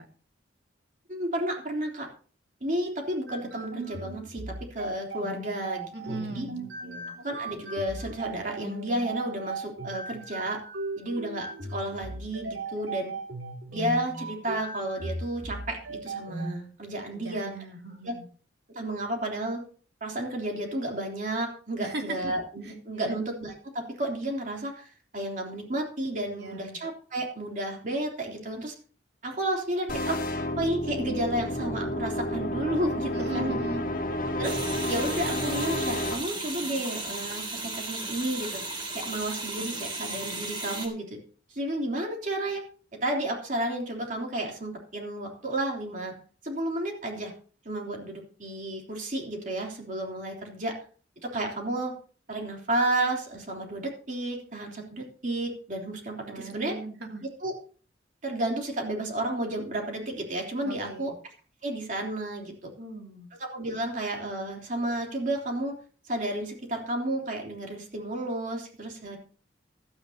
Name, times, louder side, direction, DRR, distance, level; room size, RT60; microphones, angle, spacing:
voice 1, 1.1-2.1 2.6-4.4 4.7-6.5 7.2-10.6 11.0-13.1 13.7-17.5 18.0-18.1 18.7-19.6 20.0-28.7 29.2-30.2 30.6-33.6 34.4-34.6 34.9-38.6 38.9-41.2 41.5-42.6 43.0-46.1 46.4-47.3 47.6-50.7 51.2-51.9 52.3-56.7 57.4-57.5 58.2-61.1 61.6-62.7 63.4-65.8 66.1-69.2, right 1 dB, 45° right, 1 dB, 3.3 m, -32 dB
sound 1, 3.3-16.5, right 2 dB, 90° right, 3.9 m, -37 dB
voice 2, 5.9-7.1 17.1-18.3 21.8-22.3 22.9-23.2 26.3-26.8 33.1-33.8 56.3-57.2 60.6-61.1 62.8-63.3, right 2 dB, 60° right, 2 dB, 2.8 m, -38 dB
sound 2, 29.9-36.1, left 1 dB, 50° left, 1.9 m, -30 dB
sound 3, 34.4-40.9, right 2 dB, 25° right, 3.0 m, -35 dB
16.0 x 12.5 x 2.9 m, 0.41 s
head